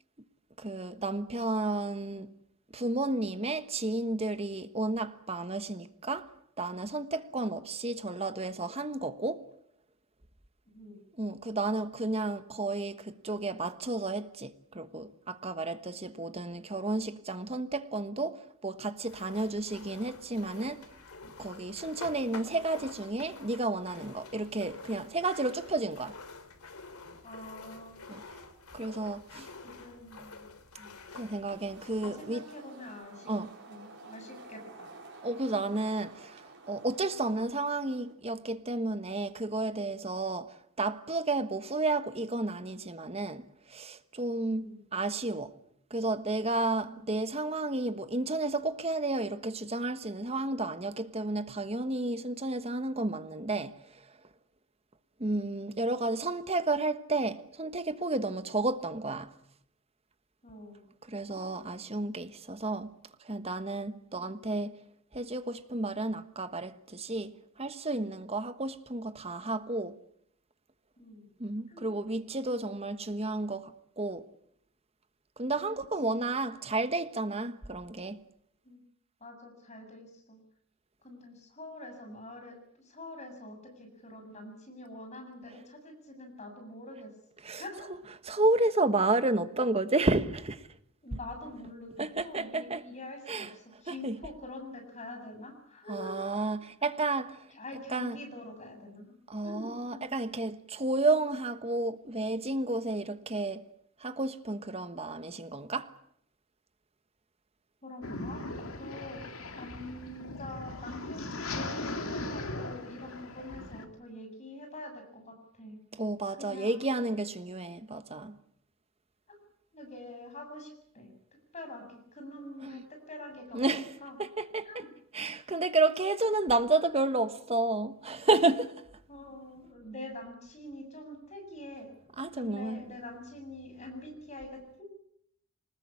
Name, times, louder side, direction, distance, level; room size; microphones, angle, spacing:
voice 1, 0.6-2.3 2.7-6.3 6.6-9.4 11.2-20.9 21.4-26.2 28.1-28.2 28.7-29.5 31.1-32.4 33.3-33.5 35.2-43.4 43.7-45.5 45.9-53.8 55.2-59.3 61.1-62.9 63.2-64.8 65.1-67.3 67.6-70.0 71.4-74.2 75.4-78.2 87.4-87.6 88.2-90.6 92.0-92.8 93.3-93.5 93.9-94.2 95.9-97.4 97.9-98.2 99.3-103.6 104.0-105.9 116.0-118.4 122.6-122.8 123.5-123.9 124.2-124.7 125.1-128.8 132.2-132.8, right 2 dB, 25° right, 1.3 m, -31 dB
sound 1, 19.0-32.2, left 3 dB, 85° left, 3.2 m, -48 dB
voice 2, 27.2-28.0 29.6-30.5 30.8-30.9 31.8-33.3 33.7-34.9 44.4-44.8 46.8-47.0 60.4-60.9 61.3-61.4 64.2-64.3 71.0-71.3 71.7-71.8 76.0-76.3 78.6-78.8 79.2-80.4 81.0-87.1 87.6-87.9 91.0-91.9 92.2-96.2 97.5-99.1 99.4-100.1 107.8-115.8 116.3-116.9 119.7-121.1 121.5-124.2 124.6-124.9 129.1-131.9 132.3-134.8, left 1 dB, 30° left, 7.4 m, -45 dB
sound 2, 31.5-38.1, right 3 dB, 55° right, 6.1 m, -51 dB
sound 3, 108.0-113.8, left 2 dB, 70° left, 2.9 m, -39 dB
24.5 x 20.5 x 8.6 m
head